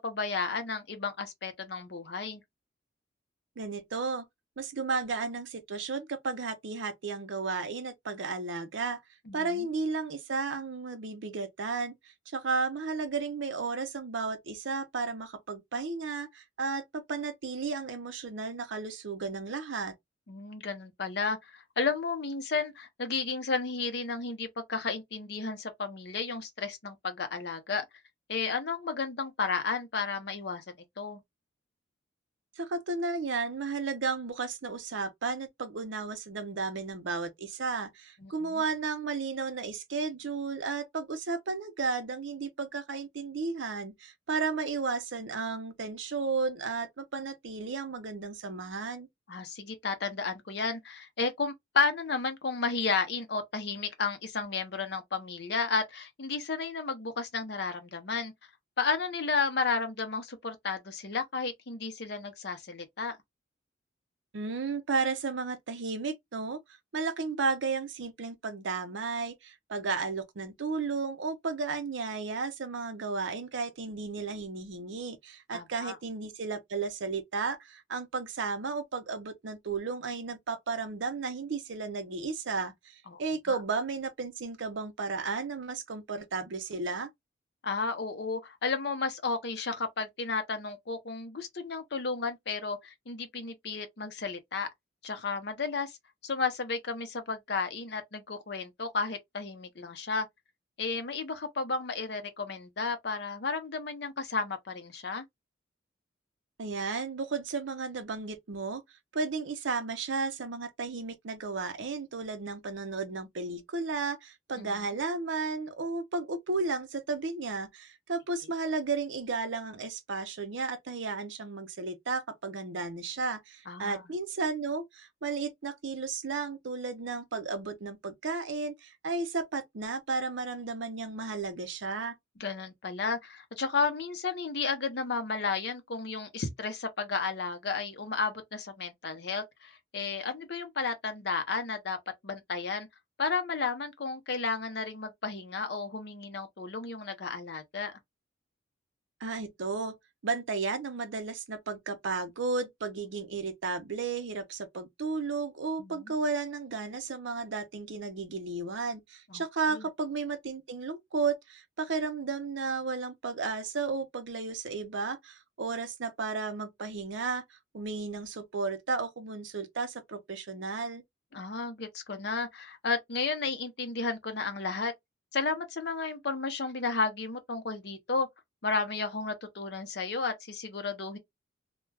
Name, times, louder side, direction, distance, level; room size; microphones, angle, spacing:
voice 1, 0.0-2.4 9.3-9.7 20.3-27.8 28.3-30.6 31.0-31.2 38.2-38.6 49.3-58.3 58.8-63.2 75.5-76.0 83.1-83.2 83.5-83.6 87.6-94.7 95.0-96.0 96.2-100.3 100.8-105.2 114.6-114.8 123.7-124.0 132.4-142.0 142.2-142.9 143.2-147.9 155.8-156.1 159.3-159.4 159.7-159.8 171.3-174.9 175.3-178.3 178.6-181.2, left 4 dB, 60° left, 0.6 m, -32 dB
voice 2, 3.6-4.2 4.6-9.0 9.3-19.9 32.6-49.1 64.3-66.6 66.9-87.1 106.6-108.8 109.1-132.2 149.2-150.0 150.2-171.0, right 4 dB, 75° right, 0.6 m, -33 dB
2.2 x 2.2 x 3.2 m
head